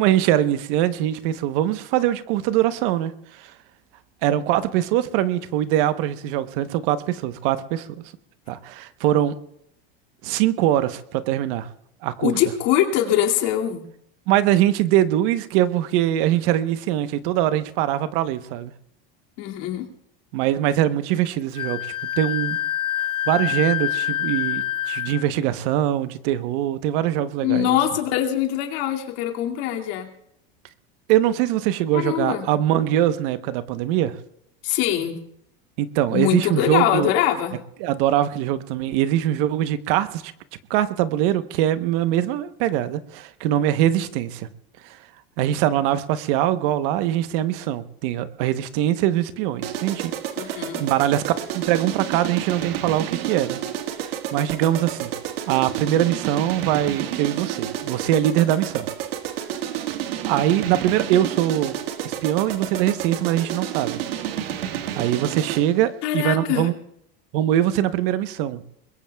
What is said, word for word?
Como a gente era iniciante, a gente pensou, vamos fazer o de curta duração, né? Eram quatro pessoas pra mim, tipo, o ideal pra esses jogos antes são quatro pessoas, quatro pessoas, tá? Foram cinco horas pra terminar a O de curta. curta duração. Mas a gente deduz que é porque a gente era iniciante, e toda hora a gente parava pra ler, sabe? Uhum. Mas, mas era muito divertido esse jogo. Tipo, tem um, vários gêneros tipo, e, de de investigação, de terror, tem vários jogos legais, Nossa, assim. parece muito legal. Acho que eu quero comprar já. Eu não sei se você chegou a jogar Caramba. Among Us na época da pandemia. Sim. Então, existe Muito um legal, eu jogo, adorava. é, adorava aquele jogo também, e existe um jogo de cartas, tipo, tipo carta tabuleiro, que é a mesma pegada, que o nome é Resistência. A gente está numa nave espacial, igual lá, e a gente tem a missão. Tem a a Resistência e os espiões. A gente Uhum. embaralha as cartas, entrega um pra cada, a gente não tem que falar o que que é, né? Mas digamos assim, a primeira missão vai eu e você. Você é líder da missão. Aí, na primeira, eu sou espião e você é da Resistência, mas a gente não sabe. Aí você chega e vai, no- Caraca. vamos, vamos eu e você na primeira missão.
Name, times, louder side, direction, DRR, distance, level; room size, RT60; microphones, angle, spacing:
voice 1, 0.0-3.5 4.2-8.0 8.5-9.3 10.2-11.7 12.0-12.3 14.3-18.7 20.3-22.6 23.3-27.8 31.1-34.1 35.8-37.1 37.8-40.3 40.7-44.5 45.4-50.1 50.4-53.6 54.0-55.1 55.5-58.9 60.3-61.7 62.0-64.0 65.0-66.7 67.3-68.6, right 12 dB, 65° right, 11 dB, 1.0 m, -22 dB
voice 2, 12.2-13.9 19.4-19.8 27.4-30.1 31.9-32.4 34.6-35.2 36.1-37.6 50.4-50.8 66.0-66.7, left 11 dB, 60° left, 2 dB, 2.4 m, -23 dB
Wind instrument woodwind instrument, 21.5-25.3, left 11 dB, 20° left, 0.6 m, -26 dB
sound 1, 49.6-65.8, right 10 dB, 90° right, 1.6 m, -30 dB
26.5 x 21.5 x 2.3 m, 0.73 s
supercardioid pair, 120°, 29 cm